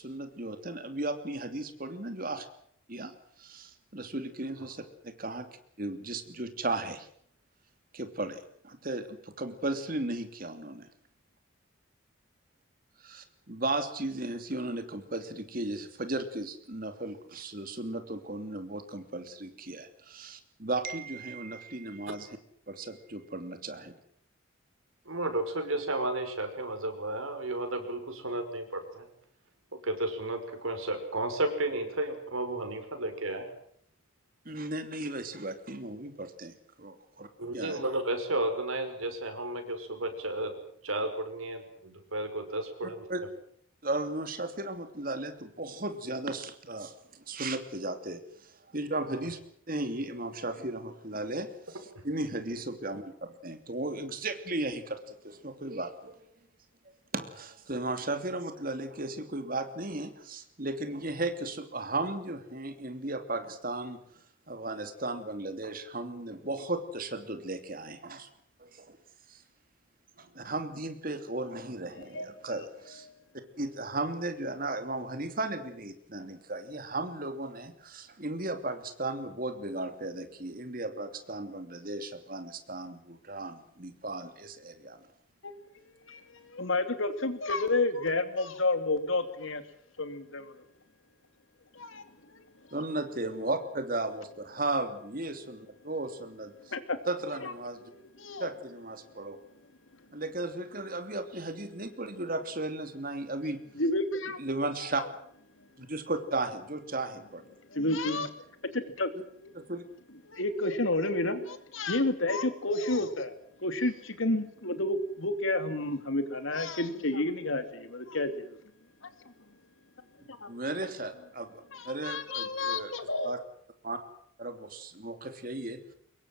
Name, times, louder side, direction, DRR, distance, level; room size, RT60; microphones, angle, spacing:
voice 1, 0.0-2.4 2.9-3.1 3.4-5.4 5.8-7.1 7.9-10.9 13.0-22.4 22.7-23.9 34.4-37.3 37.5-37.8 42.8-43.2 43.8-49.4 49.7-56.2 57.1-64.0 64.5-68.3 68.6-69.0 69.3-69.4 70.2-73.1 73.6-85.1 92.7-96.7 97.1-97.8 98.4-99.4 100.1-103.6 104.4-105.0 105.8-107.4 109.5-109.8 112.9-113.1 120.5-123.4 123.8-124.0 124.4-125.9, right 2 dB, 45° right, 8 dB, 2.8 m, -35 dB
voice 2, 25.1-29.1 29.7-33.5 37.4-40.5 40.8-43.0 52.0-52.1, right 2 dB, 90° right, 6 dB, 5.6 m, -33 dB
voice 3, 72.0-72.5 85.4-85.6 86.1-89.6 90.0-90.5 91.7-92.0 92.3-92.4 96.7-97.0 97.4-97.5 97.8-98.5 103.7-104.7 105.0-105.1 107.7-108.3 108.6-109.1 109.4-109.5 110.2-113.3 113.6-118.6 119.0-119.3 120.3-120.5 121.7-123.4, left 2 dB, 75° left, 10 dB, 2.8 m, -31 dB
24.5 x 22.0 x 7.7 m, 0.66 s
head